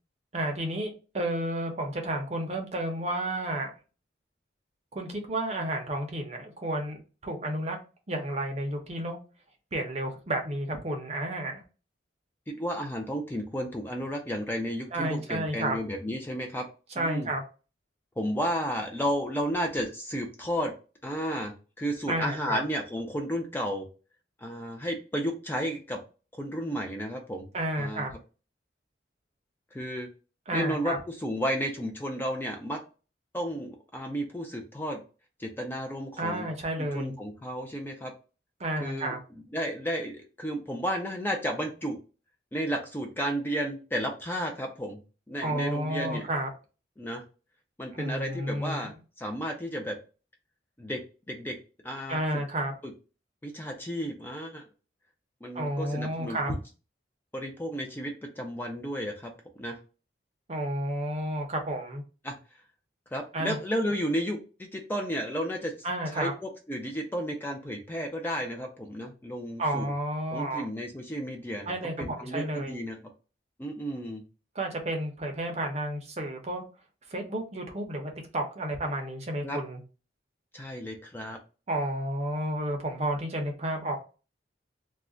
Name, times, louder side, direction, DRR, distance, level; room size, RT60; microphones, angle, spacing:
voice 1, 0.3-3.7 4.9-7.8 8.1-9.2 9.7-11.6 14.9-15.8 17.0-17.4 22.1-22.6 27.5-28.1 30.5-31.0 36.2-37.1 38.6-39.2 45.4-46.5 47.9-48.8 52.1-52.8 55.5-56.5 60.5-62.0 63.3-63.6 65.8-66.3 69.6-70.7 71.7-72.8 74.5-76.6 77.1-79.8 81.7-84.0, right 1 dB, 35° right, 3 dB, 0.6 m, -31 dB
voice 2, 12.5-16.6 17.0-17.3 18.2-20.7 21.0-23.9 24.4-26.0 26.4-27.5 27.8-28.0 29.7-30.1 30.5-32.8 33.3-35.0 35.4-36.5 36.8-38.1 38.8-39.2 39.5-42.0 42.5-45.0 45.3-46.3 47.0-47.2 47.8-50.0 50.8-51.0 51.3-51.6 51.8-52.4 52.8-52.9 53.4-54.6 55.4-56.4 57.3-59.8 62.2-62.3 63.1-65.7 66.1-69.9 70.3-73.0 73.6-74.2 79.4-79.6 80.5-81.4, equal, 10° left, 2 dB, 0.4 m, -32 dB
2.3 x 2.1 x 3.7 m, 0.33 s
head